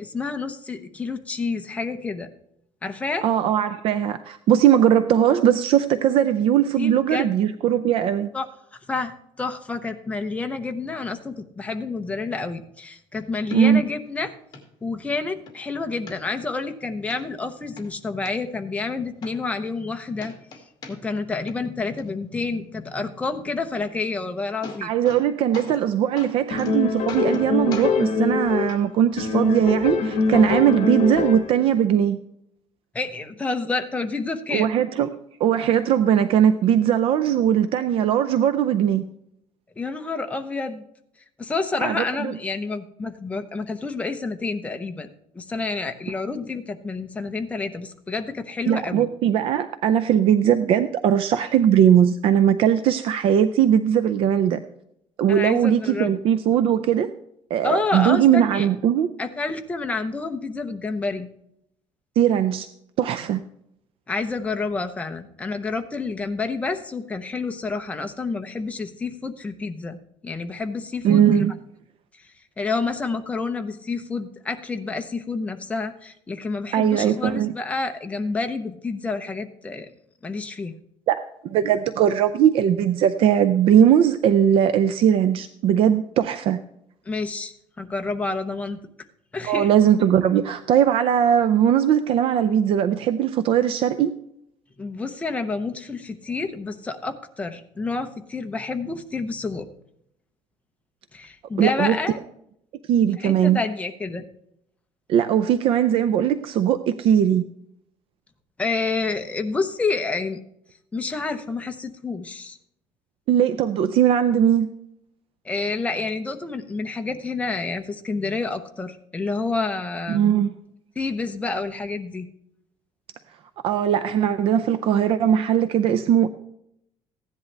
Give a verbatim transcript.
اسمها نص كيلو تشيز حاجة كده، عارفاها؟ اه اه عارفاها. بصي ما جربتهاش، بس شفت كذا ريفيو الفود دي بلوجر بجد بيشكروا فيها قوي. تحفة تحفة، كانت مليانة جبنة، أنا أصلا كنت بحب الموتزاريلا قوي. كانت مليانة امم. جبنة وكانت حلوة جدا. عايزة أقولك كان بيعمل اوفرز مش طبيعية، كان بيعمل اتنين وعليهم واحدة، وكانوا تقريبا التلاتة بمتين. كانت أرقام كده فلكية والله العظيم. عايزه اقولك كان لسه الاسبوع اللي فات حد من صحابي قال لي يلا نروح، بس انا ما كنتش فاضيه يعني. كان عامل بيتزا والتانية بجنيه. ايه بتهزر؟ طب البيتزا بكام؟ وحياة رب وحياة ربنا كانت بيتزا لارج والتانية لارج برضو بجنيه. يا نهار أبيض. بس هو الصراحة حاجات أنا بص. يعني ما ما ما أكلتوش بقالي سنتين تقريبا، بس أنا يعني العروض دي كانت من سنتين تلاتة، بس بجد كانت حلوة لا قوي. بصي بقى، انا في البيتزا بجد ارشح لك بريموز. انا ما اكلتش في حياتي بيتزا بالجمال ده. أنا ولو عايزة ليكي في أجربه. السي فود وكده، آه، اه اه دوقي من استني، عندهم. أكلت من عندهم بيتزا بالجمبري. سي رانش تحفة. عايزة أجربها فعلا. أنا جربت الجمبري بس وكان حلو الصراحة. أنا أصلا ما بحبش السي فود في البيتزا، يعني بحب السي فود امم. اللي هو مثلا مكرونة بالسي فود، أكلة بقى سي فود نفسها. لكن ما ايوه بحبش ايوه خالص فاهمة. بقى جمبري بالبيتزا والحاجات، آه، ماليش فيها. بجد جربي البيتزا بتاعت بريموز ال- السي رانش بجد تحفة. ماشي هجربها على ضمانتك. اه لازم تجربيها. طيب على بمناسبة الكلام على البيتزا بقى، بتحبي الفطاير الشرقي؟ بصي أنا بموت في الفطير، بس أكتر نوع فطير بحبه فطير بالسجق. ده لا بصي، بقى كيري حتة كمان. تانية كده. لا وفي كمان زي ما بقولك سجق كيري. أه بصي، يعني مش عارفة ما حسيتهوش. ليه؟ طب دقتيه من عند مين؟ أه لا يعني دقته من من حاجات هنا يعني في اسكندرية أكتر، اللي هو مم. تيبس بقى والحاجات دي. اه لا، احنا عندنا في القاهرة محل كده اسمه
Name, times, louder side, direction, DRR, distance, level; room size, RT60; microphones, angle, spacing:
voice 1, 0.0-2.3 2.8-3.2 6.8-7.3 8.3-8.4 8.9-14.3 14.8-20.3 20.9-24.9 32.9-34.7 39.8-40.8 41.4-45.1 45.3-49.1 55.3-56.1 57.6-58.7 59.2-61.3 64.1-70.0 70.2-71.4 72.6-79.9 80.2-80.8 87.1-88.8 89.3-89.7 94.8-99.7 101.1-102.2 103.2-104.2 108.6-110.4 110.9-112.6 115.4-120.4 121.0-122.3, left 3 dB, 10° left, 5 dB, 0.8 m, -29 dB
voice 2, 3.2-8.3 13.5-13.8 24.8-32.2 34.5-39.0 41.8-42.3 48.7-54.6 55.2-57.1 57.5-59.1 62.2-62.7 63.0-63.4 71.0-71.5 76.7-77.5 81.1-86.6 89.4-94.1 101.6-102.0 102.9-103.6 105.1-107.4 113.3-114.7 120.1-120.5 123.6-126.3, right 9 dB, 55° right, 11 dB, 0.5 m, -19 dB
sound 1, 13.5-13.6 14.1-14.2 14.5-14.6 15.1-15.6 16.1-16.6 17.1-17.2 17.6-18.3 18.9-19.0 19.2-19.9 20.2-21.2 21.5-22.0 24.1-24.2 24.4-25.2 25.5-25.9 26.2-26.7 27.1-27.4 27.7-27.9 28.7-28.8 29.7-29.8, left 4 dB, 35° left, 2.3 m, -39 dB
sound 2, 26.5-28.8 29.2-31.6, left 5 dB, 55° left, 1.5 m, -24 dB
15.5 x 10.5 x 3.3 m, 0.76 s
cardioid pair, 165°, 12 cm